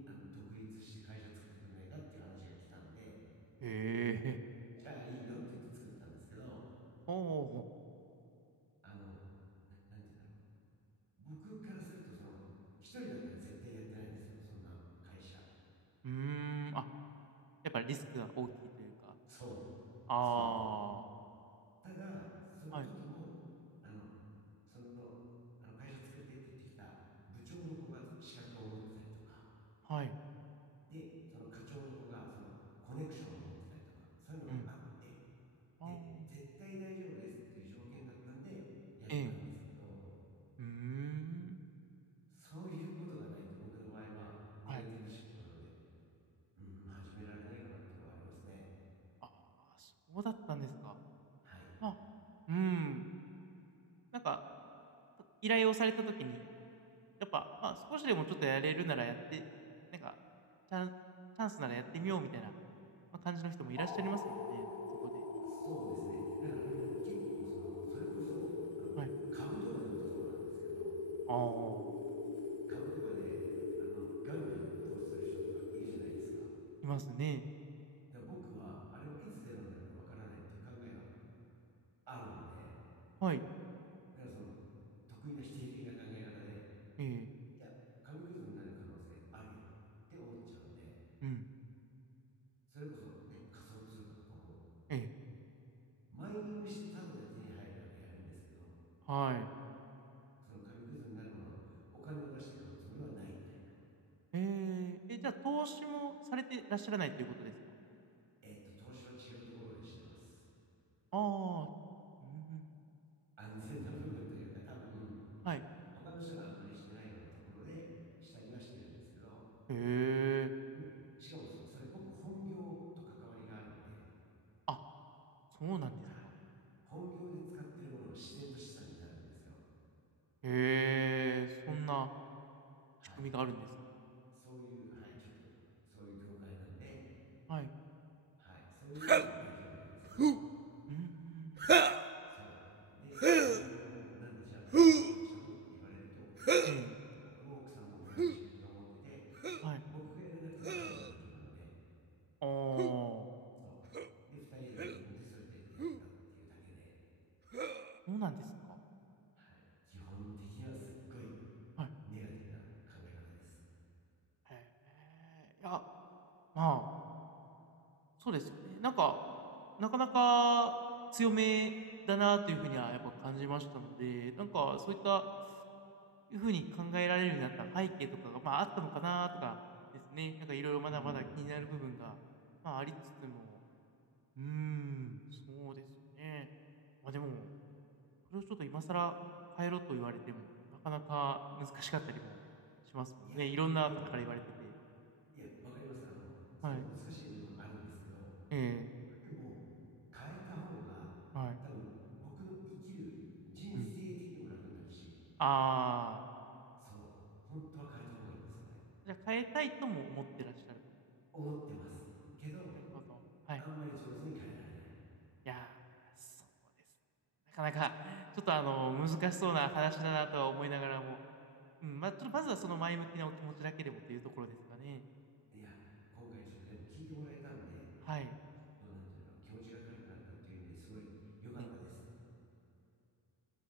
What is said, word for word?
あの独立して会社作ってくれないかっていう話が来たんで、へえ。じゃあいいよって言って作ったんですけど、ほうほうほう。あの、ななんて言うんだろう。僕からするとその、一人だったら絶対やってないんですよ、そんな会社。うーん、あ、やっぱリスクが大きいというか。そう、そう。あただ、そあ、のはい。時も、あの、その、あの、会社作ってって言ってきた部長の子が資格を持ってたりとか、はい。で、その課長の子がそのコネクションを持ってたりとか、そういうのがうん。あって、あで、絶あ。対大丈夫ですっていう条件だったんで、やっええ。たんですけど、うーん。そういうことがないと僕の場合はネはい。ガティブ思考なので、うん、始められないかなっていうのはありますね。ああ、そうだったんですか。はい。まあ、うーん、なんか、と依頼をされた時に、やっぱ、まあ、少しでもちょっとやれるならやって、なんか、チャンチャンスならやってみようみたいな、ま、感じの人もいらっしゃいますもんね、そこで。そうですね。だから結構その、それこそ、あの、はい。株とかでもそうなんですけど、ああ、株とかで、あの、ガンガン投資する人とかいるじゃないですか。いますね。だから僕はあれはいつ出るんだろうかわからないっていう考えがあるので、はい。だからその、得意な否定的な考え方で、ええ。いや、確実になる可能性あるよって思っちゃうんで、うん。それこそね、仮想通貨とかも、ええ。マイニングしてタダで手に入るならやるんですけど、はい。その紙くずになるもの、お金を出して買うつもりはないみたいな。ええ、え、じゃあ投資もされてらっしゃらないということですか？えっと、投資は違うところでしてます。ああ、うん。安全な部分というか、多分、はい。他の人があんまりしてないようなところでしたりはしてるんですけど、へえ。ん、しかもそそれ僕本業と関わりがあるんで、あ、そうなんですか。はい。本業で使ってるものが自然と資産になるんですよ。へえ、そんな仕はい。組みがあるんですね。そういう、はい、ちょっと、そういう業界なんで、はい。はい、そういう意味では大丈夫なんですけど、うん。そう。で、それをなんでじゃあやらないのしたのって言われると、ええ、僕も奥さんも同じ資格を持ってて、はい。僕がやらなくても大丈夫なことなので、ああ、そう。で、ふたりでお手数でやったっていうだけで、そうなんですか。はい。基本的にはすっごいはい。ネガティブな考え方です。へえ、いや、まあ、そうですよね。なんか、なかなか強めだなという風にはやっぱ感じましたので、なんかそういったいう風に考えられるようになった背景とかが、まあ、あったのかなとかですね、なんかいろいろまだまだ気うん。になる部分が、まあ、ありつつも、うーん、そうですよね。ま、でも、それをちょっと今更変えろと言われても、なかなか難しかったりもしますもいや、んね。いろんな方から言われてて。いや、わかります。あの、そはい。の難しい部分あるんですけど、ええ、でも、変えた方が、はい。多分僕の生きる人うん。生的にも楽になるし、ああ、そう、本当は変えた方がいいんですよね。じゃ、変えたいとも思ってらっしゃると。思ってます。けど、なるほど。はい。あんまり上手に変えられない。いや、そうですね。なかなかちょっとあの、難しそうな話だなとは思いながらも、うん、ま、ちょっとまずはその前向きなお気持ちだけでもというところですかね。いや、今回ちょっとでも聞いてもらえたんで、はい。ちょっとなんていうの、気持ちが軽くなったっていう意味ですごい良かええ。ったです。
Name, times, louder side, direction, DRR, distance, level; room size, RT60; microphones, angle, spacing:
voice 1, 0.0-3.1 4.8-6.6 8.8-9.2 9.7-10.3 11.2-12.4 12.8-15.4 19.3-19.6 20.2-20.5 21.8-23.3 23.8-24.1 24.7-25.2 25.6-26.9 27.2-29.4 30.9-32.5 32.8-35.2 35.8-35.9 36.2-38.6 38.9-40.1 42.3-45.7 46.6-48.6 51.4-51.7 65.4-66.6 67.0-68.5 68.8-68.9 69.3-70.9 72.7-73.4 73.8-76.5 78.1-81.1 82.1-82.8 84.1-84.5 85.1-86.6 87.6-87.7 88.0-89.7 90.1-91.0 92.7-94.6 96.1-98.7 100.4-103.7 108.4-110.4 113.4-115.3 115.9-117.8 118.2-119.4 120.7-120.9 121.2-124.0 126.0-126.2 126.8-129.6 133.0-133.3 134.3-135.5 135.9-137.0 138.4-140.4 142.3-142.6 142.9-146.3 147.3-149.2 149.9-151.7 153.6-153.8 154.2-156.9 159.4-161.3 162.0-163.6 180.9-181.2 193.2-193.4 193.8-194.0 195.3-196.3 196.6-198.3 199.2-199.6 200.1-201.1 201.6-201.8 202.2-205.2 206.8-207.1 207.4-208.8 211.3-212.0 212.4-212.8 213.6-214.9 222.4-222.5 225.5-225.8 226.1-227.9 228.8-231.0 231.4-232.0, right 1 dB, 75° right, -3 dB, 6.0 m, -50 dB
voice 2, 3.6-4.4 7.1-7.6 16.0-16.8 17.7-18.5 18.8-19.1 20.1-21.0 22.7-22.9 29.9-30.1 34.5-34.6 35.8-36.3 39.1-39.3 40.6-41.6 44.7-44.8 49.8-50.9 51.8-51.9 52.5-53.1 54.1-54.4 55.4-56.5 57.3-59.4 59.9-60.1 60.7-60.9 61.4-62.5 63.2-64.7 65.1-65.2 66.7-66.9 69.0-69.1 71.3-72.0 76.8-77.4 83.2-83.4 87.0-87.3 91.2-91.4 94.9-95.1 99.1-99.5 104.3-107.5 111.1-111.7 112.2-112.7 115.4-115.6 119.7-120.5 124.7-124.8 125.6-126.0 130.4-132.1 133.2-133.7 137.5-137.7 140.9-141.7 146.6-147.0 149.6-149.8 152.4-153.3 158.1-158.8 161.8-161.9 164.5-165.8 166.5-166.8 168.2-169.2 169.8-170.7 171.1-171.7 172.0-175.2 176.3-179.6 180.1-182.2 182.6-182.9 183.2-183.6 184.4-185.2 185.5-185.8 186.2-186.5 187.0-187.5 188.3-189.1 189.5-192.4 192.9-194.7 196.6-196.8 198.5-198.9 201.3-201.6 203.7-203.9 205.4-206.2 209.1-210.8 213.1-213.2 213.5-213.6 215.5-215.8 217.5-221.2 221.8-225.0 228.1-228.3 231.6-231.7, right 6 dB, 55° right, 10 dB, 1.1 m, -37 dB
sound 1, 63.8-77.0, left 3 dB, 85° left, 1.5 m, -41 dB
sound 2, 139.0-139.3 140.1-140.5 141.6-142.1 143.1-143.6 144.7-145.1 146.4-146.8 148.1-148.4 149.4-149.7 150.6-151.1 152.8-152.9 153.9-154.1 154.8-155.0 155.8-156.0 157.5-157.9, right 6 dB, 25° right, 0.4 m, -30 dB
26.5 x 16.5 x 5.9 m, 2.7 s
wide cardioid pair, 100°, 44 cm